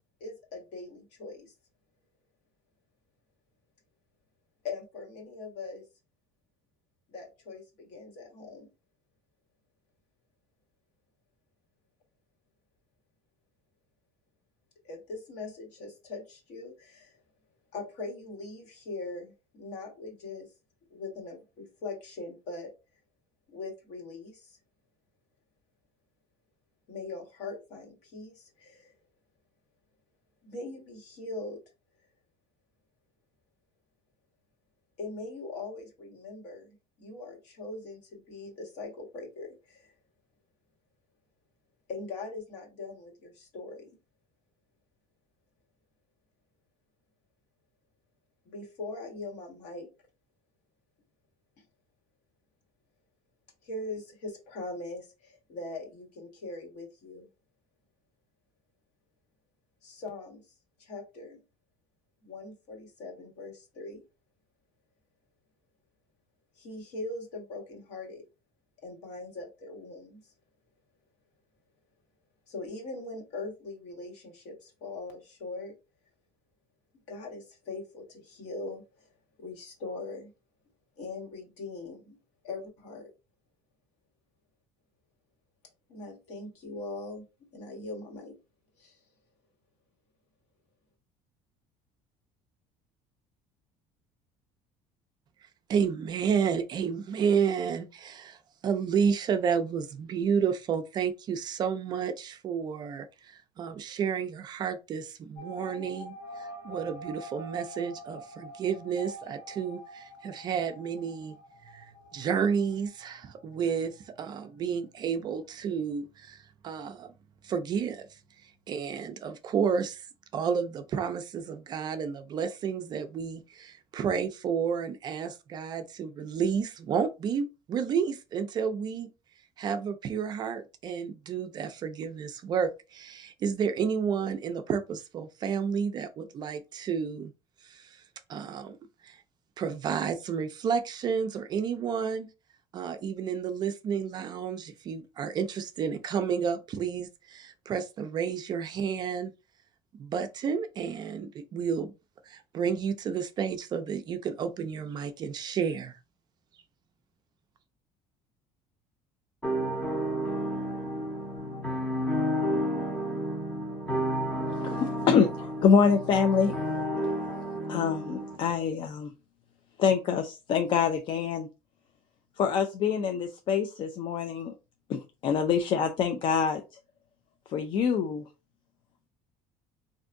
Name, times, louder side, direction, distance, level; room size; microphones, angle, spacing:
voice 1, 0.2-1.5 4.6-5.8 7.1-8.7 14.8-17.2 17.7-20.5 20.9-22.7 23.5-24.6 26.9-28.9 30.4-31.6 35.0-39.9 41.9-44.0 48.4-49.9 51.6-51.7 53.6-57.3 59.8-60.5 60.8-61.4 62.2-64.0 66.5-68.2 68.8-70.3 72.5-75.8 77.1-79.1 79.4-80.3 81.0-83.1 85.9-88.4 88.8-89.0, left 3 dB, 70° left, 1.4 m, -41 dB
voice 2, 95.7-111.3 111.6-117.1 117.4-118.2 118.7-120.1 120.3-129.1 129.6-137.3 137.6-138.0 138.3-138.8 139.0-139.2 139.6-142.3 142.7-149.3 150.0-151.9 152.2-156.0, right 7 dB, 35° right, 0.4 m, -31 dB
sound 1, 105.4-113.8 114.1-114.2 114.4-114.5, equal, 85° left, 1.5 m, -46 dB
sound 2, 159.4-168.4, equal, 10° left, 0.7 m, -31 dB
voice 3, 164.6-166.5 167.7-169.1 169.8-171.5 172.4-174.5 174.9-176.6 177.5-178.2, left 6 dB, 40° left, 0.3 m, -25 dB
3.4 x 2.6 x 2.5 m
cardioid pair, 150°, 13 cm